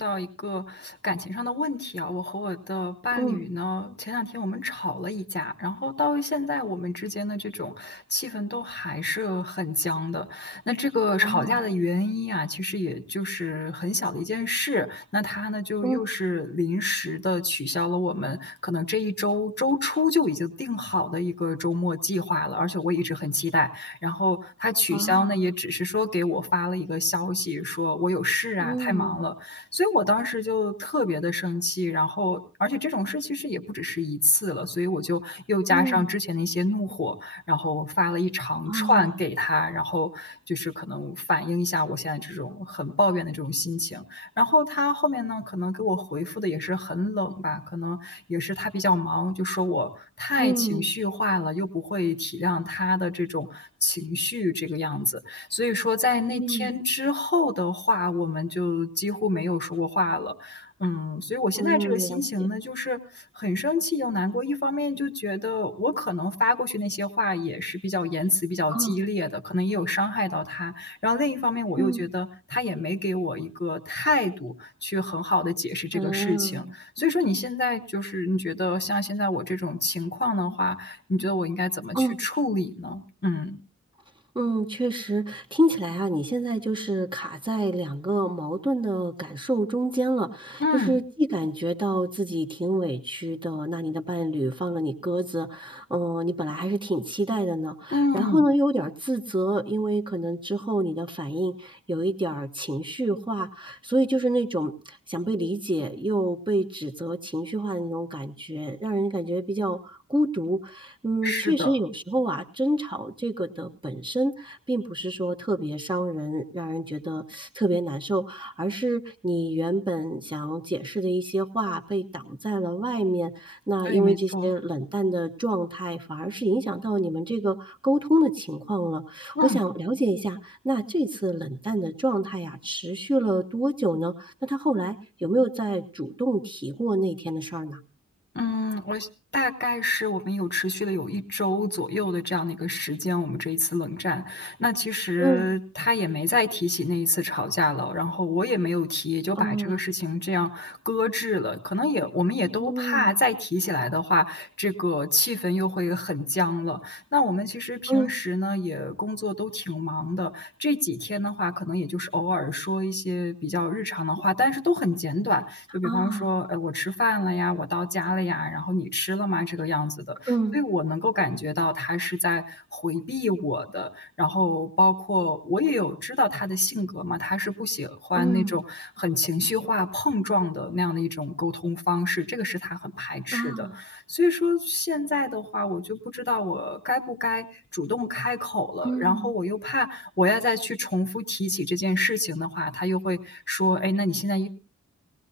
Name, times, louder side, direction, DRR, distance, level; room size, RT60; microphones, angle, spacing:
voice 1, 0.0-83.6 90.6-91.0 97.9-98.4 111.2-111.7 123.8-124.5 129.3-129.6 138.3-139.1 139.3-194.5, left 2 dB, 35° left, 8 dB, 1.2 m, -26 dB
voice 2, 11.2-11.5 15.8-16.0 24.9-25.3 28.6-29.3 35.7-36.1 38.7-39.1 50.4-50.9 56.3-56.7 61.6-62.5 68.7-68.9 71.8-72.0 75.9-76.7 81.9-82.2 84.3-137.8 145.2-145.5 149.4-149.8 152.6-153.1 157.9-158.1 165.8-166.2 170.3-170.5 178.1-178.5 183.3-183.7 188.8-189.3, right 1 dB, 15° right, 2 dB, 1.1 m, -27 dB
19.0 x 18.0 x 2.8 m, 0.31 s
wide cardioid pair, 85°, 29 cm